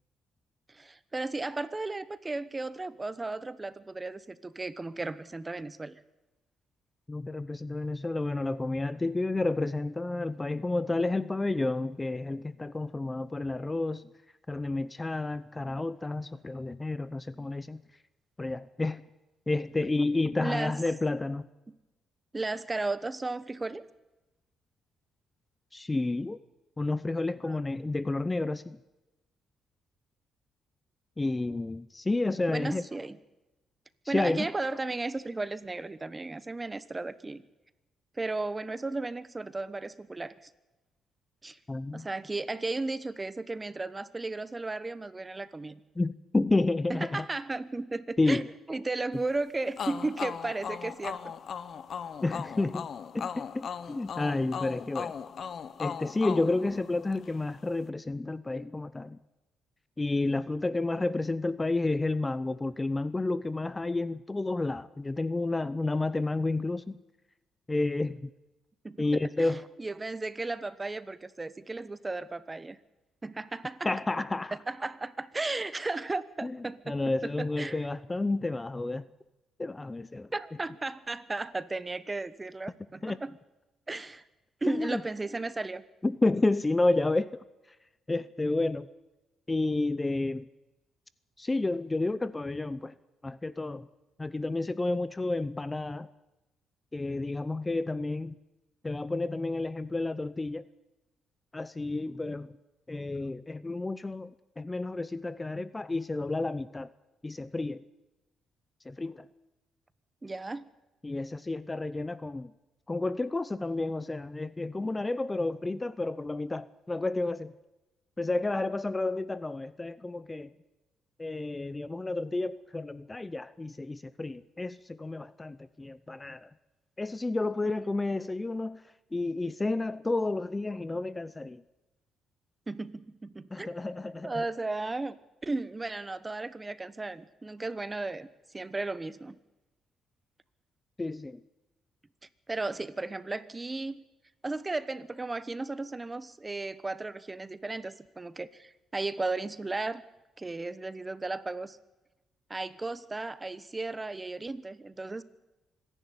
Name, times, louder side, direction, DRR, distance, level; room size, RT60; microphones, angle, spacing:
voice 1, 0.7-6.0 20.4-20.8 22.3-23.8 27.4-27.6 32.5-33.2 34.1-37.4 38.2-40.3 41.4-41.6 41.9-45.8 46.9-51.2 68.8-69.5 69.8-72.8 73.2-73.9 74.7-77.8 80.3-83.4 83.9-84.2 84.6-85.8 110.2-110.7 132.7-133.7 134.2-138.3 138.5-139.4 142.5-144.0 144.4-150.0 150.4-151.8 152.5-155.2, right 3 dB, 20° right, 16 dB, 1.1 m, -35 dB
voice 2, 7.1-14.0 14.5-17.8 18.4-19.0 19.5-21.5 25.7-26.4 26.8-28.8 31.2-32.9 34.1-34.5 41.7-42.1 46.0-47.3 48.2-48.5 52.2-52.9 53.1-55.2 55.8-59.2 60.0-67.0 67.7-68.3 69.0-69.6 73.8-74.5 76.4-76.6 76.9-79.0 79.6-80.3 83.0-83.2 84.7-85.0 86.0-87.3 88.1-88.9 89.5-90.5 91.4-92.9 93.2-93.9 94.2-96.1 96.9-98.3 98.8-100.6 101.5-102.5 102.9-106.9 107.2-107.8 108.9-109.3 111.0-112.5 112.9-117.5 118.2-120.5 121.2-126.5 127.0-128.8 129.1-131.6 133.5-134.4 141.0-141.4, left 2 dB, 20° left, 16 dB, 0.7 m, -30 dB
sound 1, 49.8-57.4, left 7 dB, 55° left, 1.0 m, -38 dB
25.5 x 11.0 x 9.6 m, 1.0 s
cardioid pair, 90°, 0 cm